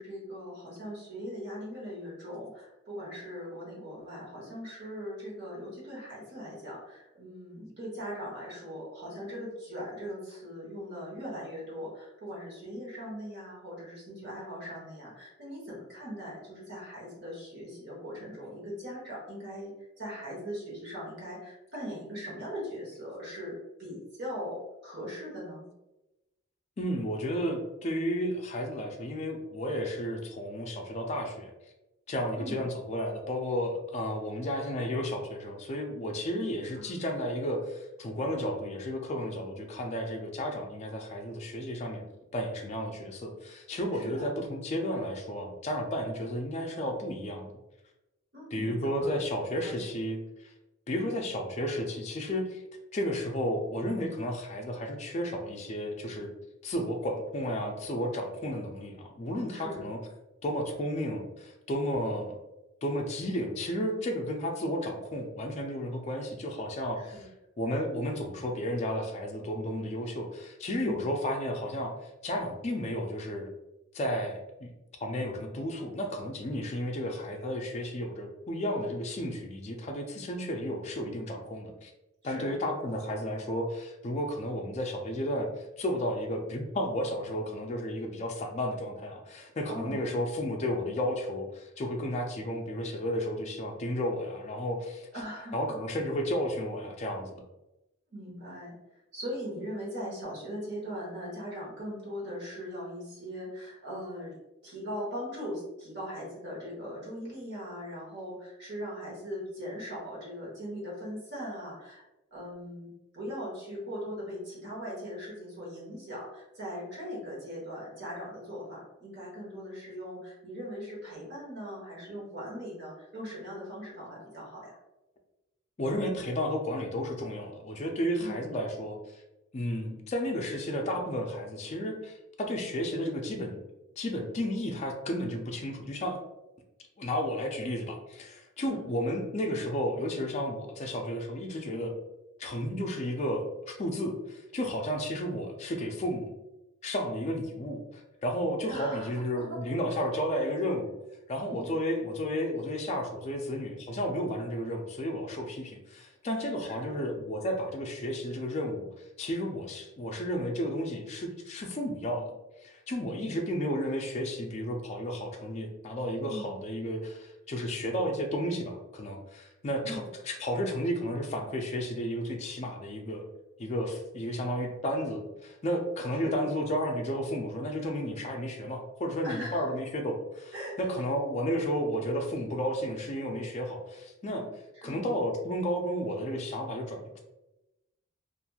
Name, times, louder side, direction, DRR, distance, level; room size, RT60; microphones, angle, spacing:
voice 1, 0.0-23.5 23.8-25.6 32.3-32.7 36.7-36.9 43.9-44.3 48.3-49.2 49.5-49.8 59.5-59.9 67.0-67.2 70.8-71.0 82.2-82.5 89.7-90.0 95.1-95.7 98.1-98.7 99.1-104.3 104.6-112.0 112.3-124.8 128.2-128.5 138.6-138.8 148.7-149.6 150.3-150.4 151.5-151.8 156.6-157.0 166.2-166.6 169.8-170.0 176.1-176.4 179.2-179.7 180.5-180.9 184.7-185.0, equal, 55° right, -6 dB, 1.1 m, -40 dB
voice 2, 26.8-31.5 32.1-42.0 42.3-47.5 48.5-50.2 50.9-52.6 52.9-56.3 56.6-60.0 60.4-62.4 62.8-67.3 67.6-71.9 72.2-73.5 73.9-74.7 75.0-81.9 82.2-85.5 85.8-95.1 95.5-97.4 125.8-129.0 129.5-133.6 134.0-136.2 137.0-141.9 142.4-146.3 146.8-150.9 151.3-162.3 162.6-173.2 173.6-184.4 184.8-187.2, equal, 35° left, 2 dB, 0.3 m, -32 dB
2.9 x 2.4 x 2.2 m, 0.96 s
head